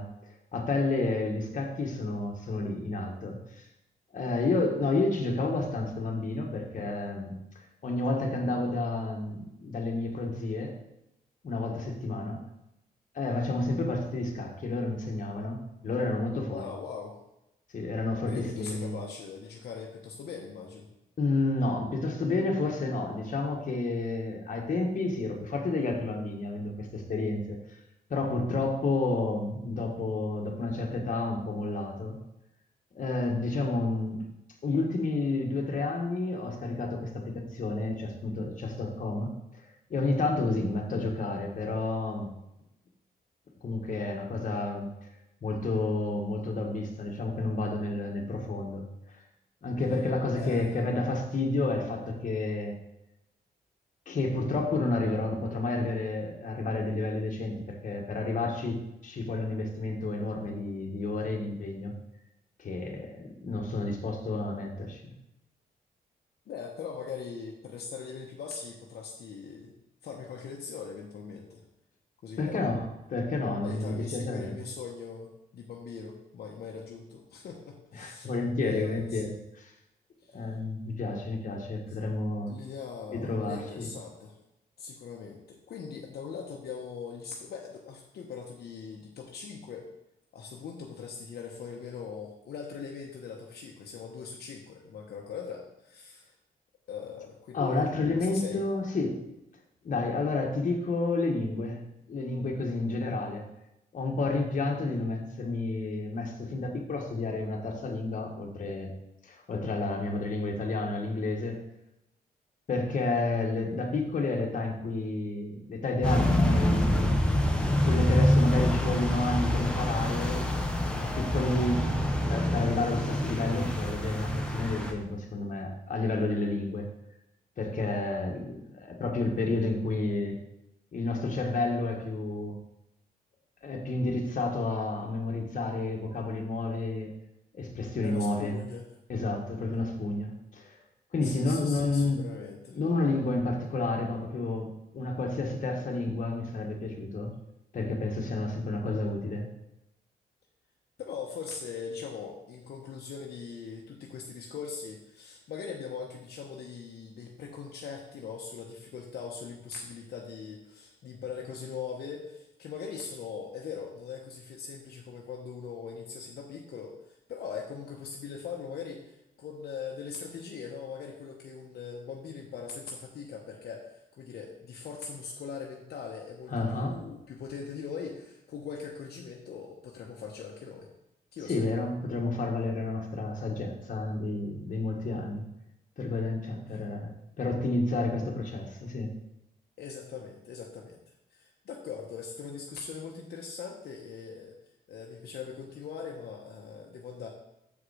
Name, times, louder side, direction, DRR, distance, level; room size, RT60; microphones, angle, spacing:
voice 1, 0.0-3.7 4.1-7.4 7.8-10.7 11.4-12.4 13.2-16.6 17.7-19.0 21.2-27.6 28.1-32.2 33.0-34.2 34.6-39.3 39.9-42.3 43.6-44.9 45.4-49.2 49.6-52.8 54.1-62.0 62.6-65.1 72.4-74.6 78.0-79.7 80.3-82.5 83.1-83.9 97.5-99.2 99.8-103.5 103.9-108.9 109.2-111.6 112.7-117.1 117.8-120.5 120.9-121.9 122.3-126.9 127.6-130.4 130.9-132.6 133.6-137.1 137.5-138.6 139.1-140.8 141.1-142.3 142.7-147.4 147.7-149.5 176.5-177.0 181.5-185.4 186.0-187.1 187.4-189.1, left 2 dB, 50° left, 1 dB, 1.6 m, -30 dB
voice 2, 16.5-17.2 18.3-20.9 50.4-50.8 66.5-69.7 70.0-71.6 72.2-72.7 73.6-78.3 78.6-79.2 80.2-80.4 81.9-82.0 82.5-84.4 84.8-89.9 90.3-96.3 96.9-97.9 98.1-98.6 138.0-138.9 141.2-142.8 151.0-180.9 181.3-181.6 186.7-186.8 189.8-191.0 191.3-194.6 194.9-197.3, left 6 dB, 75° left, -1 dB, 1.0 m, -41 dB
sound 1, 116.0-124.9, left 1 dB, 5° left, 1.2 m, -26 dB
7.2 x 5.0 x 4.9 m, 0.86 s
cardioid pair, 90°, 16 cm